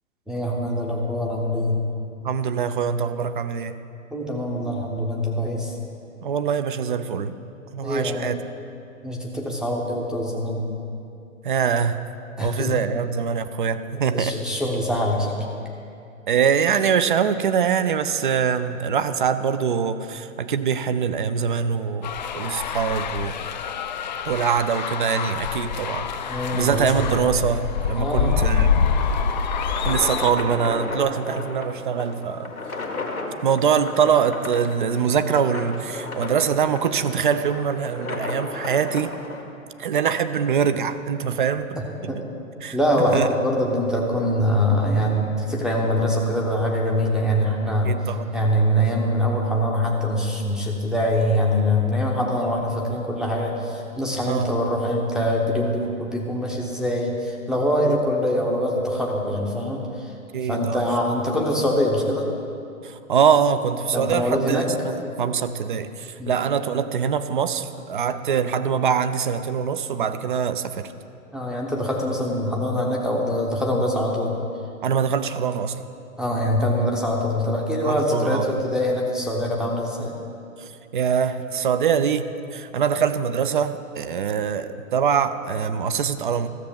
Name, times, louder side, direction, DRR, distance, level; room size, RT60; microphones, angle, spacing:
voice 1, 0.3-1.8 4.1-5.7 7.8-8.3 9.0-10.7 12.4-12.7 14.1-15.3 26.3-27.0 28.0-28.3 42.1-42.3 42.7-47.9 48.3-59.8 60.4-62.2 63.9-64.7 66.2-66.4 71.3-74.4 76.2-80.1, equal, ahead, -2 dB, 0.7 m, -23 dB
voice 2, 2.2-3.8 6.2-7.3 7.7-8.4 11.4-12.0 12.4-14.4 16.3-23.4 24.3-26.1 26.5-28.7 29.8-32.5 33.4-39.1 39.8-41.8 42.0-42.1 42.6-42.8 43.1-43.3 47.8-48.3 54.3-54.6 57.8-58.0 60.3-60.8 62.8-70.9 74.8-75.8 77.8-78.4 80.9-86.5, right 7 dB, 40° right, 11 dB, 0.4 m, -23 dB
sound 1, 22.0-30.3, left 6 dB, 35° left, 0.4 m, -26 dB
FX - plastico silar movido por el viento, 28.2-39.4, left 3 dB, 90° left, 1.7 m, -34 dB
13.0 x 6.8 x 7.0 m, 2.6 s
figure-of-eight pair, 120°, 42 cm